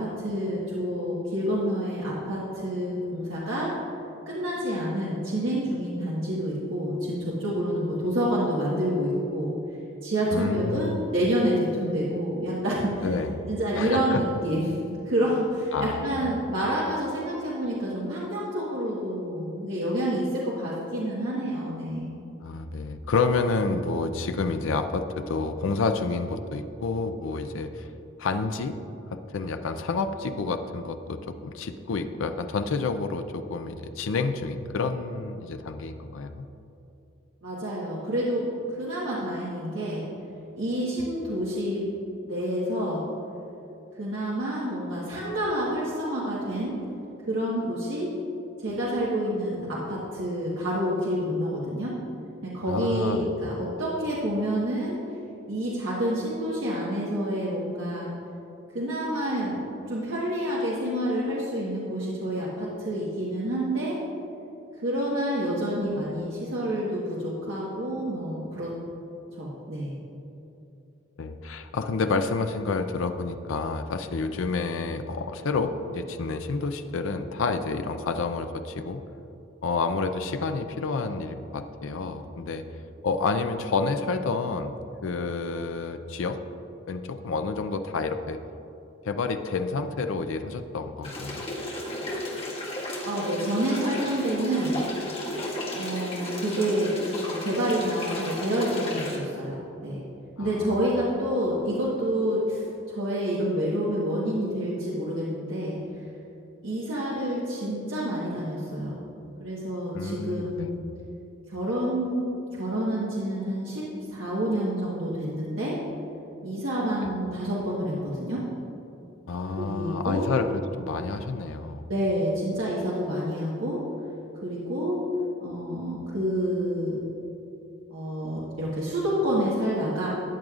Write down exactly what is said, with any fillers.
아파트 쪽 길 건너에 아파트 공사가 끝나지 않은 진행 중인 단지도 있고 지금 저쪽으로는 뭐 도서관도 만들고 있고 지하철역은 내년에 개통되고 약간 네네. 진짜 이런 느낌. 그런 아. 약간 말하면서 생각해 보니까 좀 환경적으로도 그게 영향이 있을 것 같기는 하네요. 네. 아 네. 그러면은 뭐 지금 이제 아파트도 공사 중인 곳도 있고 뭐 이제 단지 같은 약간 상업지구 같은 것도 쪼끔 짓고 있고 약간 전체적으로 쪼금 이제 진행 중인 그런 이제 단계인 건가요? 맞아요. 그래도 그나마 다행인 게 이 신도시 내에서 그나마 뭔가 상가가 활성화가 된 그런 곳이 제가 살고 있는 아파트 바로 길 건너거든요. 네 아 거기 네. 그러니까 어떻게 보면은 이 작은 신도시 안에서의 뭔가 그나마 좀 편리하게 생활을 할 수 있는 곳이 저희 아파트이기는 한데 그러나 여전히 많이 시설도 부족하고 뭐 그렇죠. 네. 네. 아 근데 말씀하신 걸 들어보니까 사실 요즘에 어 새로 이제 짓는 신도시들은 다 이제 이런 과정을 거치고 어 아무래도 시간이 필요한 일일 것 같아요. 근데 어 아니면 전에 살던 그 지역은 쪼끔 어느 정도 다 이렇게 개발이 된 상태로 이제 사셨던 건가요? 아 네. 전에 살던 데는 어 그게 개발이 다 되어 있었어요. 네. 근데 아. 저희가 또 이것도 저의 이런 외로움의 원인이 될지 모르겠는데 이사를 진짜 많이 다녔어요. 그래서 음 네. 지금 결혼 결혼한 지는 한 십사오 년 정도 됐는데 네. 이사만 다섯 번을 했거든요. 아. 아 이사를 그리고 그래도 좀 많이 하셨네요. 네. 진짜 이사도 많이 하고 그리고 어 그 어 이렇게 수도권에 살다가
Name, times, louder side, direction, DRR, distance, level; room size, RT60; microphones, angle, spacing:
voice 1, 0.0-3.7 4.3-9.5 10.0-13.1 13.5-22.1 37.4-40.0 40.5-41.9 42.2-43.0 43.9-46.8 47.3-48.1 48.6-51.9 52.4-55.0 55.5-58.1 58.7-64.0 64.8-68.7 69.4-69.9 93.0-94.8 95.7-96.9 97.2-100.0 100.4-105.8 106.6-109.0 109.4-110.7 111.5-115.8 116.4-118.4 119.6-120.3 121.9-123.8 124.4-125.0 125.4-127.0 127.9-130.1, equal, 80° right, -7 dB, 1.3 m, -28 dB
voice 2, 10.3-11.1 13.0-13.4 13.7-14.4 15.7-16.4 22.4-27.9 28.2-28.7 29.1-36.5 52.7-53.6 71.2-79.0 79.6-82.6 83.0-84.7 85.0-86.4 86.9-88.4 89.1-91.5 100.4-100.7 109.9-110.7 119.3-121.9, left 4 dB, 80° left, 8 dB, 0.5 m, -29 dB
sound 1, 91.0-99.2, left 1 dB, 30° left, 1.5 m, -34 dB
13.5 x 9.3 x 2.4 m, 2.8 s
head